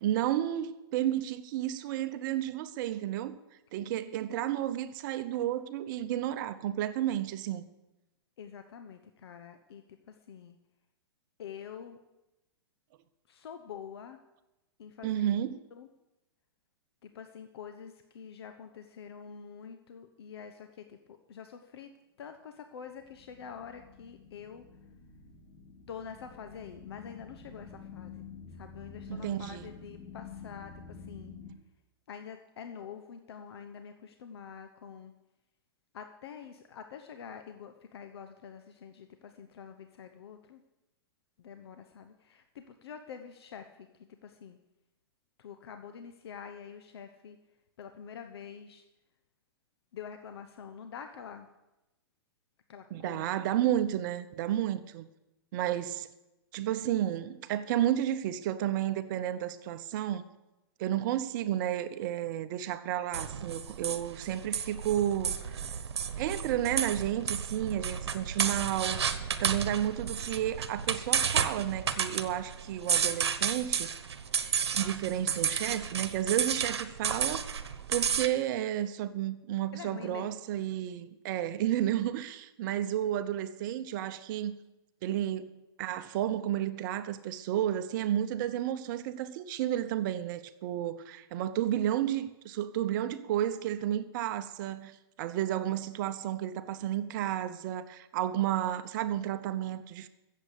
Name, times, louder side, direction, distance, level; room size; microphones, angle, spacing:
voice 1, 0.0-3.4 3.7-7.7 15.0-15.6 29.1-29.6 52.9-55.1 55.5-56.1 56.5-60.2 60.8-65.7 66.2-69.0 69.4-73.9 74.7-77.4 77.9-84.5 85.0-100.1, right 12 dB, 50° right, 0.9 m, -32 dB
voice 2, 8.4-10.6 11.4-12.0 13.3-14.2 14.8-15.9 17.0-21.9 22.2-24.6 25.9-31.3 32.1-35.1 35.9-40.6 41.4-43.9 44.2-44.6 45.4-47.4 47.8-48.8 49.9-51.5 52.7-53.2 79.7-80.4, left 7 dB, 75° left, 1.0 m, -46 dB
sound 1, 23.0-31.5, left 6 dB, 20° left, 2.9 m, -49 dB
sound 2, 63.1-78.3, right 7 dB, 90° right, 1.1 m, -32 dB
15.5 x 7.6 x 6.7 m
hypercardioid pair, 135°, 13 cm